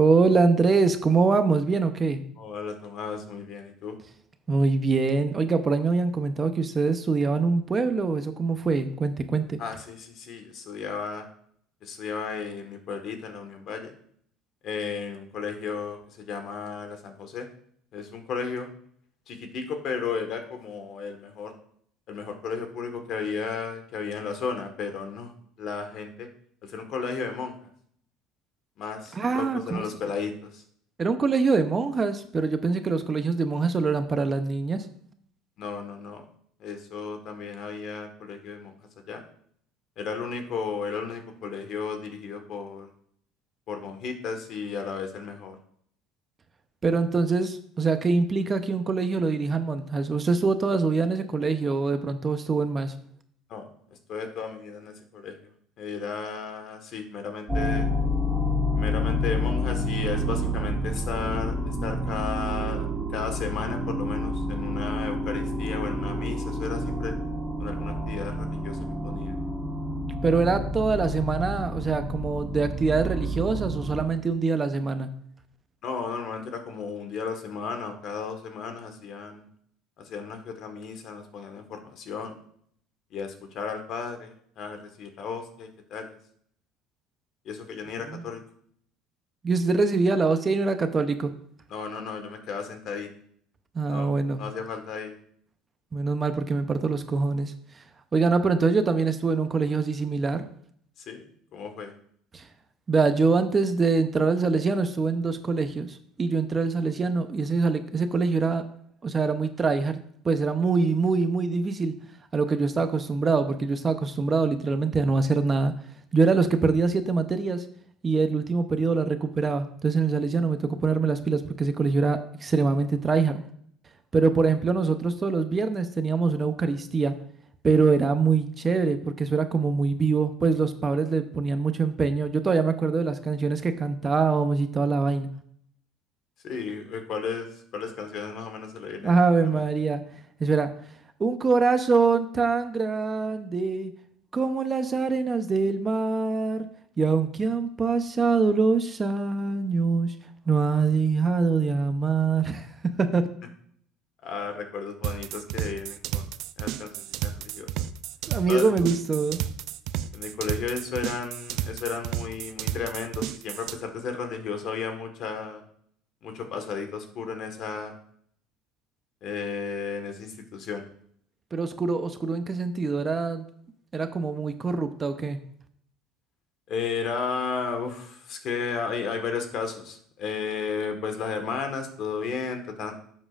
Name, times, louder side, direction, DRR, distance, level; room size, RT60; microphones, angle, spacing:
voice 1, 0.0-2.2 4.5-9.6 29.1-29.8 31.0-34.8 46.8-52.9 70.2-75.2 88.1-88.2 89.4-91.3 93.7-94.4 95.9-97.5 98.1-100.4 102.3-102.4 102.9-108.6 109.0-109.9 110.2-111.9 112.3-115.7 116.1-117.6 118.0-123.4 124.1-127.1 127.6-135.3 139.0-140.0 140.4-140.7 141.2-143.9 144.3-146.7 147.0-150.1 150.5-153.3 158.3-159.4 171.5-173.4 173.9-175.4, right 4 dB, 25° right, 8 dB, 0.7 m, -24 dB
voice 2, 2.4-4.0 9.6-11.3 11.8-13.9 14.6-17.5 17.9-18.7 19.3-21.5 22.1-25.3 25.6-26.3 26.7-27.5 28.8-30.6 35.6-36.2 36.6-38.7 39.1-39.2 40.0-42.9 43.7-45.6 53.5-53.7 54.1-55.5 55.8-57.9 58.7-62.8 63.1-67.1 67.6-68.8 69.0-69.4 75.8-79.5 80.0-82.4 83.1-86.2 87.4-88.4 91.7-93.1 93.8-94.1 94.4-95.2 101.1-101.2 101.5-101.9 136.4-137.5 137.7-139.2 139.5-139.6 154.2-156.3 156.6-157.7 158.5-158.7 160.1-165.6 166.2-167.9 169.2-170.8 176.7-182.9, left 5 dB, 55° left, 6 dB, 1.5 m, -34 dB
sound 1, 57.5-74.0, left 1 dB, 5° right, 2.0 m, -29 dB
sound 2, 155.0-163.8, right 12 dB, 65° right, 0.4 m, -32 dB
11.5 x 7.4 x 2.5 m, 0.64 s
cardioid pair, 125°, 0 cm